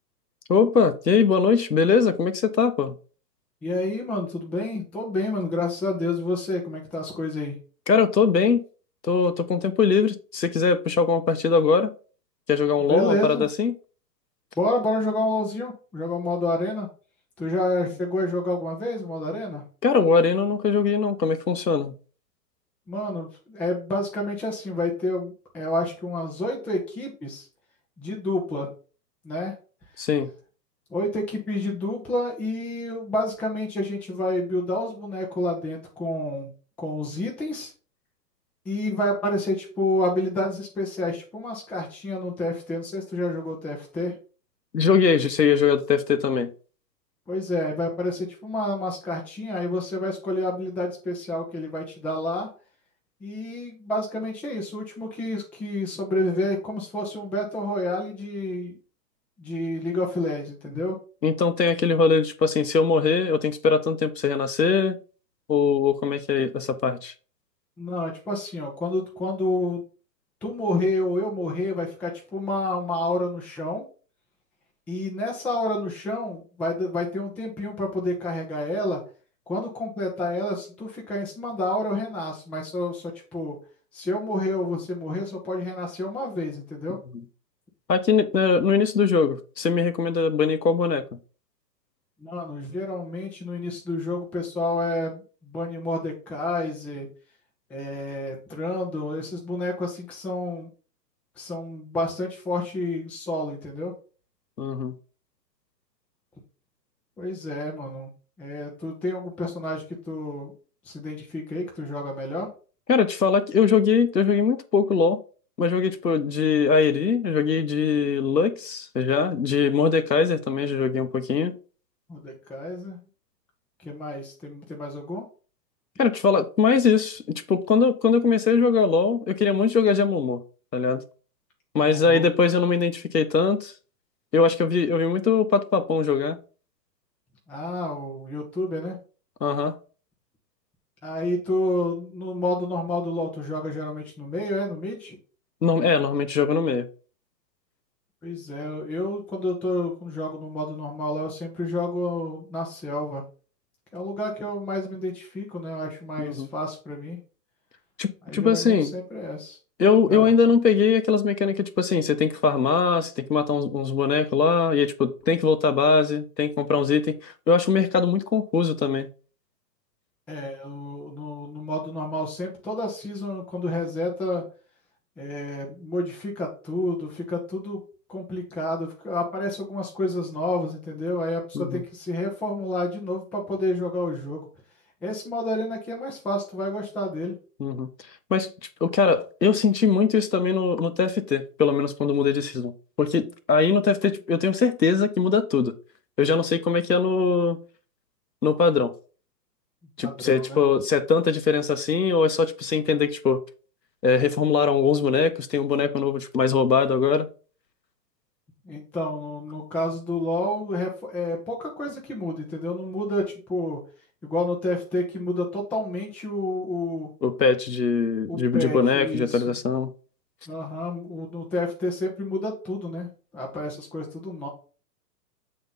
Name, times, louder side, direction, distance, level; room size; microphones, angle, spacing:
voice 1, 0.5-2.9 7.9-8.6 9.1-11.9 12.5-13.7 19.8-21.9 30.0-30.3 44.7-46.5 61.2-65.0 65.5-67.1 87.9-91.0 104.6-104.9 112.9-115.2 115.6-121.5 126.0-130.4 130.7-131.0 131.7-133.7 134.3-136.4 139.4-139.8 145.6-146.9 156.2-156.5 158.0-158.9 159.8-169.1 181.5-181.8 187.6-187.9 188.3-188.5 188.8-192.7 193.0-195.7 196.2-197.6 198.4-198.9 200.0-203.4 204.0-207.3 217.2-219.9, left 5 dB, 90° left, 1.0 m, -21 dB
voice 2, 3.6-7.6 12.9-13.5 14.6-16.9 17.4-19.6 22.9-27.5 28.0-28.7 29.2-29.6 30.9-36.5 36.8-37.7 38.7-44.2 47.3-52.5 53.2-58.8 59.4-61.0 67.8-69.8 70.4-73.8 74.9-79.0 79.5-83.6 83.9-87.0 92.2-97.1 97.7-100.7 101.4-103.9 107.2-108.1 108.4-110.5 110.8-112.5 122.1-123.0 123.8-125.3 131.8-132.3 137.5-139.0 141.0-145.2 148.2-153.2 153.9-157.2 158.3-159.6 160.1-160.3 170.3-174.4 175.2-177.8 178.1-184.5 185.0-187.3 200.0-200.6 208.6-213.8 214.2-217.1 218.3-219.6 220.5-224.5, left 1 dB, 5° left, 0.5 m, -29 dB
7.7 x 3.7 x 4.0 m
figure-of-eight pair, 120°, 48 cm